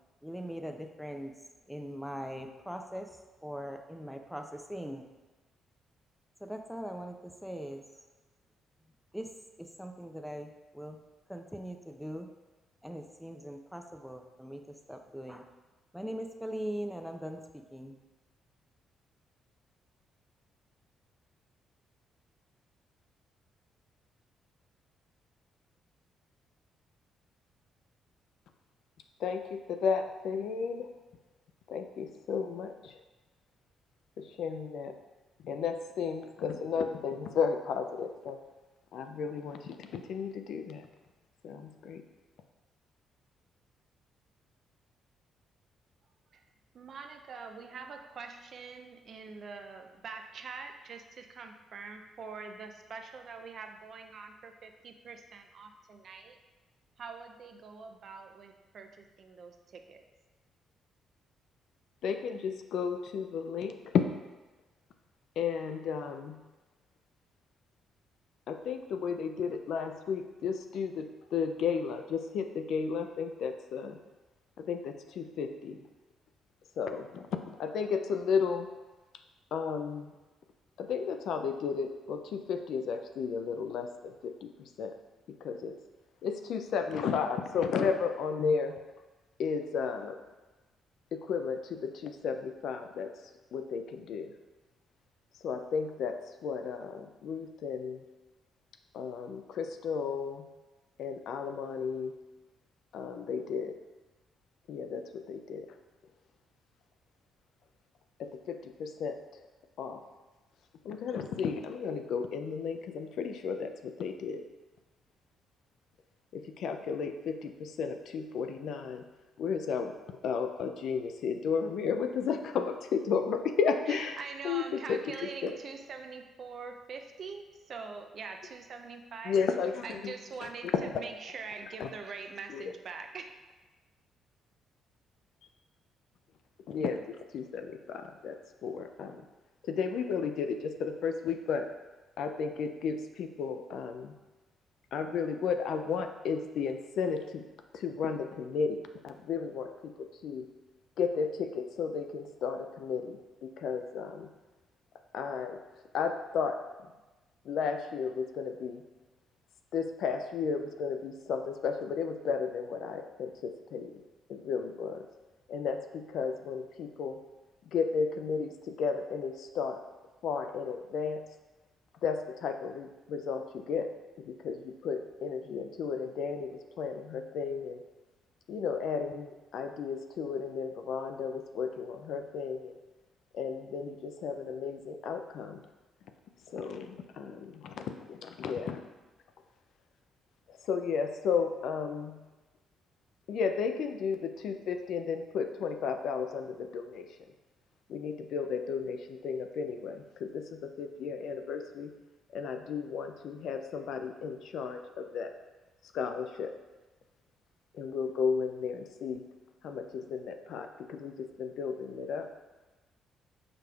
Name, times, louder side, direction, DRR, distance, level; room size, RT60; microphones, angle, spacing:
voice 1, 0.2-1.4 1.7-5.0 6.4-7.9 9.1-11.0 11.3-12.3 12.8-15.5 15.9-18.0, equal, ahead, 5 dB, 0.4 m, -41 dB
voice 2, 29.2-30.9 31.7-33.0 34.2-34.9 35.4-38.4 38.9-40.9 41.4-42.0 62.0-64.0 65.4-66.4 68.5-74.0 74.6-75.8 76.8-78.7 79.5-80.1 80.8-84.9 85.3-85.7 86.2-88.8 89.4-90.2 91.1-93.1 93.5-94.3 95.4-98.0 98.9-100.4 101.0-102.1 102.9-103.7 104.7-105.7 108.2-109.4 109.8-110.0 110.8-114.5 116.3-119.0 119.4-119.9 120.2-125.5 129.2-130.1 130.4-130.5 131.8-131.9 132.5-132.6 136.7-139.2 139.6-141.7 142.2-144.1 144.9-147.4 147.7-150.5 151.0-154.3 155.1-155.6 155.9-156.6 157.4-158.8 159.7-164.0 164.3-165.1 165.5-167.2 167.7-169.8 170.2-171.2 172.0-173.9 174.2-177.8 178.5-182.7 183.3-185.6 186.5-188.8 190.5-192.2 193.3-197.2 197.9-201.9 202.3-205.3 205.9-206.5 207.8-209.3 209.6-212.3, left 6 dB, 75° left, 7 dB, 0.3 m, -33 dB
voice 3, 46.7-56.4 57.0-60.0 123.9-129.4 129.8-133.3, right 5 dB, 55° right, 6 dB, 0.4 m, -44 dB
5.0 x 4.5 x 2.4 m, 1.2 s
cardioid pair, 90°, 0 cm